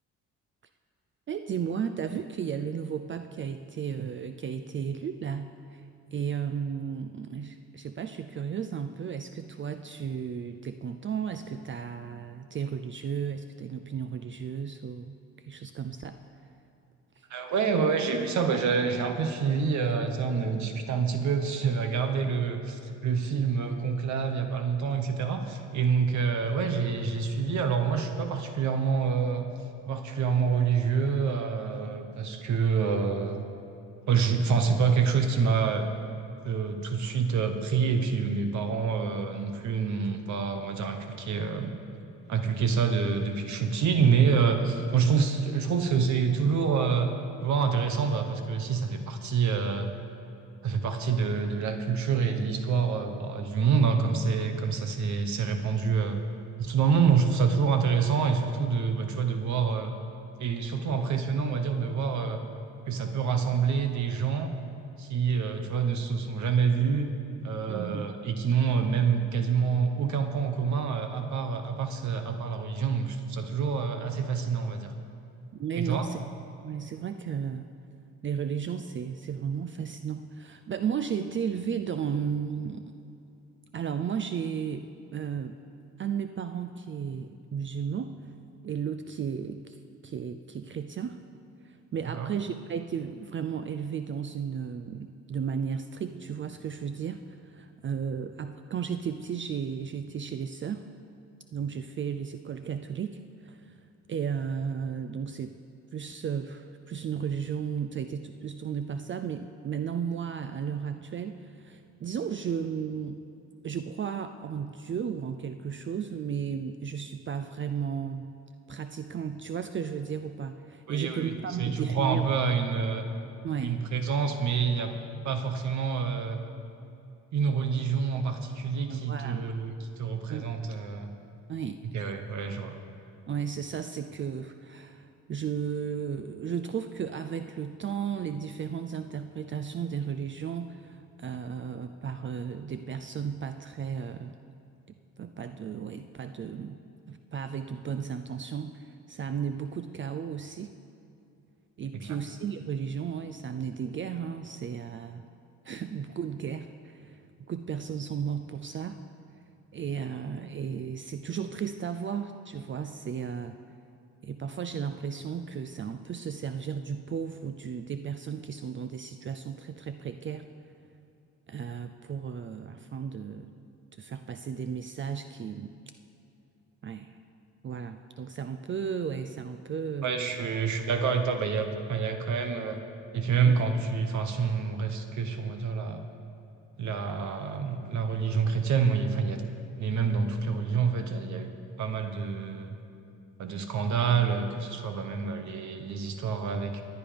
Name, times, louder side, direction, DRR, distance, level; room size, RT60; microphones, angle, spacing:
voice 1, 1.3-5.8 6.1-15.1 15.4-16.2 17.2-17.3 67.7-68.1 75.5-76.2 76.6-77.7 78.2-82.9 83.7-85.6 86.0-88.3 88.6-89.8 90.0-91.2 91.6-100.8 101.5-103.8 104.1-105.6 105.9-113.2 113.6-118.3 118.7-122.3 123.4-123.8 128.9-129.5 130.3-130.5 131.5-131.8 133.3-144.4 145.2-146.8 147.1-150.7 151.8-155.2 155.6-157.2 157.5-159.0 159.7-163.6 164.2-170.5 171.5-173.5 174.0-175.7 176.8-177.2 177.6-180.4 183.4-183.6, right 7 dB, 40° right, 9 dB, 0.5 m, -34 dB
voice 2, 17.3-29.5 29.8-33.4 34.1-35.9 36.4-41.7 42.3-47.1 47.4-49.9 50.6-56.2 56.6-59.9 60.4-62.4 62.9-64.5 65.0-67.1 67.4-74.9 75.7-76.1 92.2-92.3 120.9-121.3 121.6-123.1 123.6-124.9 125.2-126.4 127.3-131.1 131.9-132.8 151.9-152.2 180.0-182.8 183.1-186.1 186.8-189.4 189.8-192.8 193.4-196.8, right 6 dB, 70° right, 7 dB, 1.2 m, -27 dB
17.5 x 9.9 x 5.2 m, 2.7 s
cardioid pair, 90°, 30 cm